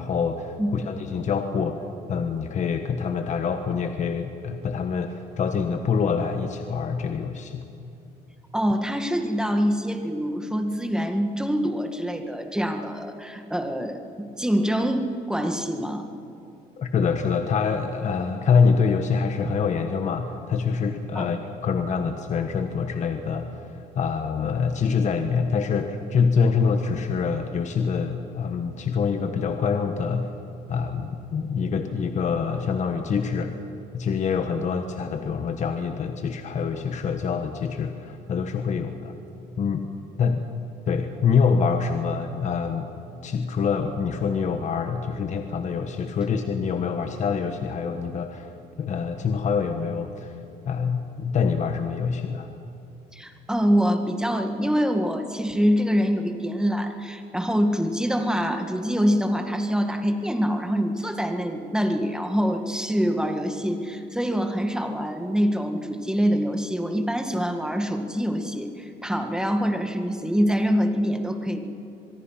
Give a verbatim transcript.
然后互相进行交互。嗯，你可以跟他们打招呼，你也可以呃把他们招进你的部落来一起玩儿这个游戏。哦，它涉及到一些，比如说资源争夺之类的这样的呃竞争关系吗？是的，是的，他呃，看来你对游戏还是很有研究嘛。它确实呃有各种各样的资源争夺之类的呃机制在里面，但是这资源争夺只是游戏的嗯其中一个比较惯用的啊、一个一个相当于机制。其实也有很多其他的，比如说奖励的机制，还有一些社交的机制，它都是会有的。嗯，那对你有玩过什么？呃，其除了你说你有玩就是天堂的游戏，除了这些，你有没有玩其他的游戏？还有你的呃亲朋好友有没有呃带你玩什么游戏呢？呃，我比较，因为我其实这个人有一点懒，然后主机的话，主机游戏的话，它需要打开电脑，然后你坐在那那里，然后去玩游戏，所以我很少玩那种主机类的游戏，我一般喜欢玩手机游戏，躺着呀，或者是你随意在任何地点都可以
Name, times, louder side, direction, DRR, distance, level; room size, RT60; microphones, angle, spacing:
voice 1, 0.0-1.8 2.1-7.6 16.8-23.6 23.9-30.3 30.7-33.5 33.9-39.1 39.6-39.9 40.2-40.4 40.9-42.9 43.2-48.5 48.8-50.3 50.6-52.5, left 5 dB, 45° left, 6 dB, 1.3 m, -25 dB
voice 2, 8.5-14.0 14.4-16.1 21.2-21.3 53.1-71.7, equal, 5° right, 6 dB, 1.9 m, -25 dB
25.0 x 22.5 x 5.8 m, 2.6 s
cardioid pair, 110°, 17 cm